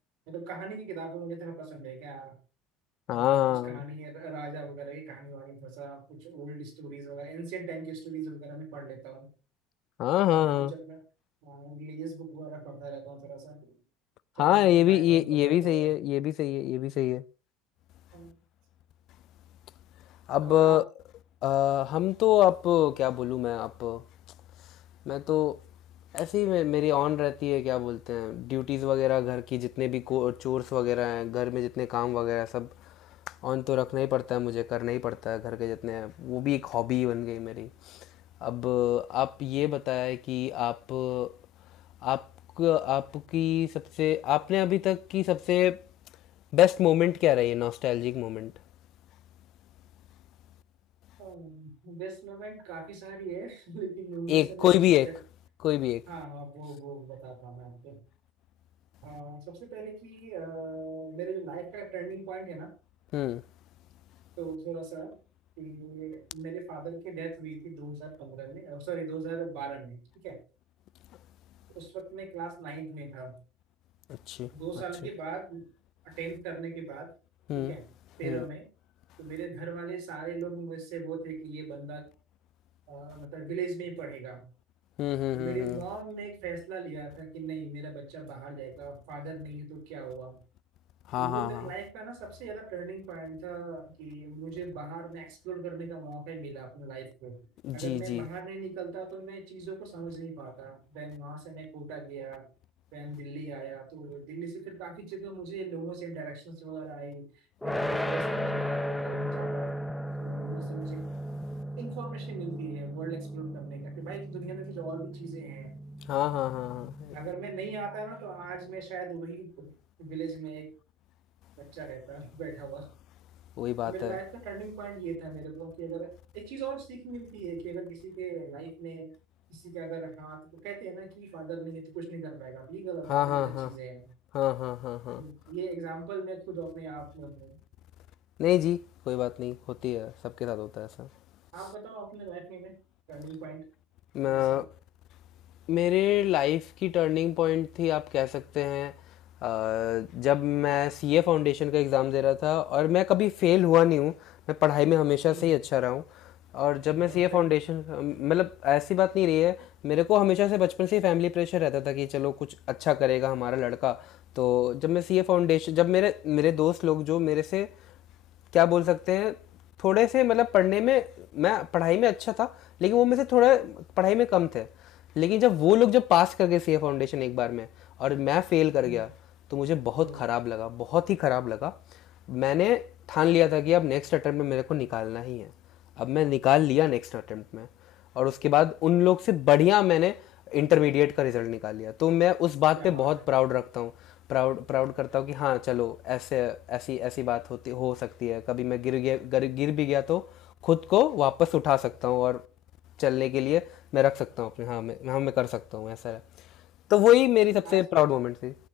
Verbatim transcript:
मतलब कहानी की किताबें मुझे इतना पसंद है क्या। हाँ मतलब कुछ हाँ। कहानी है राजा वगैरह की कहानी वानी फंसा, कुछ ओल्ड स्टोरीज वगैरह एंशियंट टाइम की स्टोरीज वगैरह मैं पढ़ लेता हूँ। हाँ हाँ और कुछ हाँ। अपना रिलीजियस बुक वगैरह पढ़ता रहता हूँ थोड़ा सा, थोड़ा हाँ ये माइंड भी ये डाइवर्ट ये भी वगैरह सही होता है, ये भी सही है, ये भी सही है। है। अब और आप। अ, हम तो आप, क्या बोलूँ मैं आप, मैं तो ऐसे ही मे- मेरी ऑन रहती है, क्या बोलते हैं, ड्यूटीज़ वगैरह घर की, जितने भी को चोर्स वगैरह हैं घर में, जितने काम वगैरह हैं, सब ऑन तो रखना ही पड़ता है, मुझे करना ही पड़ता है घर के जितने हैं, वो भी एक हॉबी बन गई मेरी। अब आप ये बताया कि आप आप आपकी सबसे, आपने अभी तक की सबसे बेस्ट मोमेंट क्या रही है, नॉस्टैल्जिक मोमेंट? बेस्ट मोमेंट काफी सारी है लेकिन उनमें से एक, मैं कोई भी सबसे एक, पहले, कोई भी एक। हाँ हाँ, वो वो बताता हूँ मैं आपको। अ, सबसे पहले कि अ, मेरे जो लाइफ का टर्निंग पॉइंट है ना, हम्म। तो थोड़ा सा कि मेरे फादर की डेथ हुई थी दो हज़ार पंद्रह में, सॉरी दो हज़ार बारह में, ठीक है। उस वक्त मैं क्लास नाइन्थ में था। अच्छी। दो साल अच्छी। के बाद, अटेम्प्ट करने के बाद, ठीक हम्म। है, हम्म। तेरह में, तो मेरे घर वाले सारे लोग मुझसे वो थे कि ये बंदा अ, मतलब विलेज में ही पढ़ेगा। हम्म। हम्म। तो मेरी हम्म। मॉम ने एक फैसला लिया था कि नहीं मेरा बच्चा बाहर जाएगा, फादर नहीं है तो क्या हुआ। तो हाँ वो हाँ मेरे हाँ। लाइफ का ना सबसे ज्यादा टर्निंग पॉइंट था कि मुझे बाहर में एक्सप्लोर करने का मौका मिला अपने लाइफ को। अगर जी मैं जी। बाहर नहीं निकलता तो मैं चीज़ों को समझ नहीं पाता। देन वहाँ से मैं कोटा गया, देन दिल्ली आया, तो दिल्ली से फिर काफ़ी जगह मुझे लोगों से इंटरेक्शन वगैरह आई, नए नए दोस्त बनाए, फिर ज़्यादा लोगों से मुझे इंफॉर्मेशन मिलती है वर्ल्ड एक्सप्लोर करने का कि भाई दुनिया में कुछ और भी चीज़ें हैं। हाँ हाँ हाँ हाँ। अगर मैं नहीं आता ना तो आज मैं शायद वही विलेज में एक बच्चा रहता बैठा हुआ। वही तो बात मेरे है। लाइफ का टर्निंग पॉइंट ये था मेरे को कि अगर एक चीज और सीख मिलती है कि अगर किसी के लाइफ में किसी का अगर हाथ, तो कहते हैं ना कि फादर नहीं है तो कुछ नहीं कर पाएगा, ये गलत हाँ हाँ गलत हाँ चीजें हैं। हाँ हाँ हाँ हाँ। ये एग्जाम्पल मैं खुद अपने आप में हूँ। नहीं जी, कोई बात नहीं, होती है, सबके साथ होता है ऐसा। आप बताओ अपने लाइफ में टर्निंग पॉइंट ऐसा। मैं, मेरे लाइफ की टर्निंग पॉइंट थी, आप कह सकते हैं, अ, जब मैं सी ए फाउंडेशन का एग्ज़ाम दे रहा था, और मैं कभी फेल हुआ नहीं हूँ, मैं पढ़ाई में हमेशा से ही अच्छा रहा हूँ। और जब मैं सी ए अच्छा। फाउंडेशन, मतलब ऐसी बात नहीं रही है, मेरे को हमेशा से बचपन से ही फैमिली प्रेशर रहता था कि चलो कुछ अच्छा करेगा हमारा लड़का। तो जब मैं सी ए फाउंडेशन, जब मेरे मेरे दोस्त लोग जो मेरे से, क्या बोल सकते हैं, थोड़े से, मतलब पढ़ने में, मैं पढ़ाई में अच्छा था लेकिन वो मेरे से थोड़ा पढ़ाई में कम थे, लेकिन जब वो लोग जब पास कर गए सी ए फाउंडेशन एक बार में और मैं फेल कर गया, तो मुझे बहुत ख़राब लगा, बहुत ही ख़राब लगा। मैंने ठान लिया था कि अब नेक्स्ट अटेम्प्ट में मेरे को निकालना ही है। अब मैं निकाल लिया नेक्स्ट अटेम्प्ट में, और उसके बाद उन लोग से बढ़िया मैंने इंटरमीडिएट का रिजल्ट निकाल लिया। तो मैं उस बात पे क्या बात बहुत है। प्राउड रखता हूँ, प्राउड प्राउड करता हूँ कि हाँ चलो, ऐसे ऐसी ऐसी बात होती हो सकती है, कभी मैं गिर गया, गिर गिर भी गया तो खुद को वापस उठा सकता हूँ, और चलने के लिए मैं रख सकता हूँ अपने, हाँ मैं हाँ मैं कर सकता हूँ, ऐसा है। तो वही मेरी सबसे आज प्राउड मोमेंट थी।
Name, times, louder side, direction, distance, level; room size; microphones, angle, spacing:
voice 1, 0.3-2.4 3.1-9.3 10.2-11.0 11.4-13.8 14.4-15.9 18.1-18.3 20.4-20.8 51.2-55.2 56.1-58.0 59.0-62.7 64.4-65.2 65.6-70.4 71.7-73.4 74.5-75.7 76.2-77.1 77.5-77.9 78.2-78.7 79.2-82.1 82.9-84.4 85.3-90.4 91.2-97.4 97.7-102.5 102.9-107.3 107.6-109.7 110.2-111.0 111.8-115.7 116.2-116.5 117.1-119.7 120.0-120.7 121.6-122.9 123.8-129.1 129.5-134.1 135.2-137.6 141.5-142.8 143.1-143.6 144.2-144.6 155.2-155.6 157.0-157.5 178.8-179.0 179.9-180.3 192.8-193.1 207.6-207.8, right 4 dB, 70° right, 5.5 m, -40 dB
voice 2, 3.1-3.8 10.0-10.7 14.4-17.2 20.3-20.8 21.4-24.0 25.1-25.6 26.1-32.7 33.4-37.7 38.4-41.3 42.0-42.2 42.6-43.7 44.0-45.8 46.5-48.5 54.3-55.1 55.6-56.0 63.1-63.4 74.3-74.5 77.5-77.8 78.2-78.4 85.0-85.8 91.1-91.5 97.6-98.3 116.1-117.1 123.6-124.2 133.1-133.7 134.3-135.2 138.4-138.8 139.1-141.1 144.1-144.7 145.7-148.9 149.4-154.1 154.5-156.0 156.5-162.4 162.7-164.0 164.4-167.7 168.5-169.4 169.8-172.5 172.8-174.7 175.2-177.7 178.0-179.1 179.5-181.7 182.3-185.5 186.0-187.7 188.2-190.2 190.5-193.9 194.3-200.2 200.6-202.4 203.0-203.7 203.9-206.2 206.9-208.5, left 14 dB, 50° left, 0.4 m, -25 dB
sound 1, 107.6-118.6, equal, 5° left, 0.7 m, -36 dB
17.5 x 8.8 x 3.3 m
cardioid pair, 155°, 0 cm